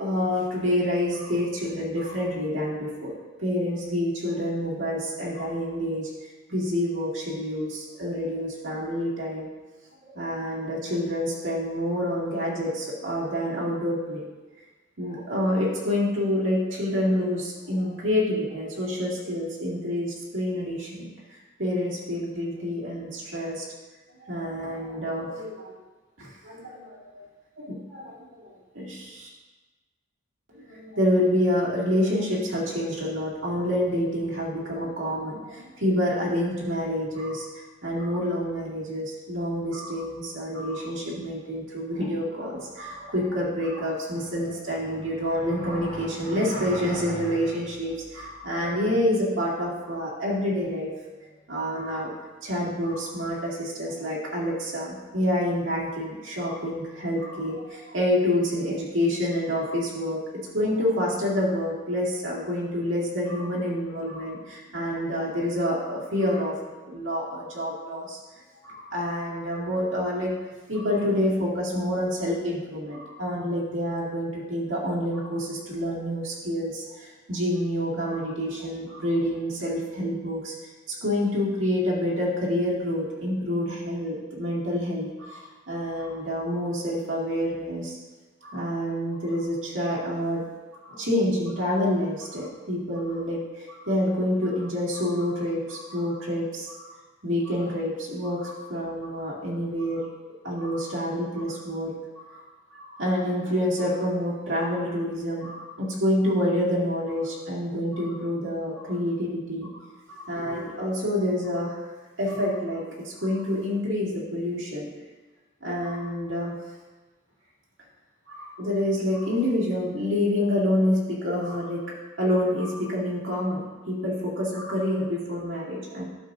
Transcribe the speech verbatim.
Uh, today, raise their children differently than before. Parents give children mobiles at a young age, busy work schedules, uh, reduce family time, and uh, children spend more on gadgets uh, than outdoor play. Mm, Uh, it's going to like children lose in creativity and social skills, increase screen addiction. Parents feel guilty and stressed, and uh, there will be a relationships have changed a lot. Online dating have become a common. Fewer arranged marriages and more love marriages. Long distance uh, relationship maintained through video calls. Quicker breakups, misunderstanding due to online communication. Less pressures in relationships. And A I is a part of uh, everyday life. Uh, now, chatbots, smart assistants like Alexa, A I in banking, shopping, healthcare, A I tools in education and office work. It's going to faster the work, less uh, going to less the human involvement, and uh, there is a, a fear of law, uh, job loss. And uh, more uh, like people today focus more on self improvement. On like they are going to take the online courses to learn new skills, gym, yoga, meditation, reading, self help books. It's going to create a better career growth, improved health, mental health, and uh, more self awareness. And there is a cha- uh, change in travel lifestyle. People like they are going to enjoy solo trips, road trips, weekend trips, works from uh, anywhere, allows travel plus work, and influencer promote travel tourism. It's going to widen the knowledge and going to improve the creativity. And also there's a effect like it's going to increase the pollution. And uh, there is like individual living alone is bec- uh, like alone is becoming common. People focus on career before marriage, and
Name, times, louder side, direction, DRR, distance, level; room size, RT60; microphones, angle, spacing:
voice 1, 0.0-3.1 3.4-6.1 6.5-9.5 10.0-14.2 15.0-21.1 21.6-23.7 24.2-25.7 26.2-27.2 27.6-29.3 30.7-37.5 37.8-50.9 51.5-52.1 52.4-66.5 66.9-68.2 68.6-70.3 70.7-80.5 80.9-88.0 88.4-90.4 90.8-96.9 97.2-100.1 100.4-102.4 102.7-109.7 110.1-111.8 112.2-114.8 115.6-116.5 118.3-121.8 122.2-126.0, left 1 dB, 65° right, -5 dB, 2.3 m, -28 dB
12.5 x 6.5 x 2.7 m, 1.3 s
head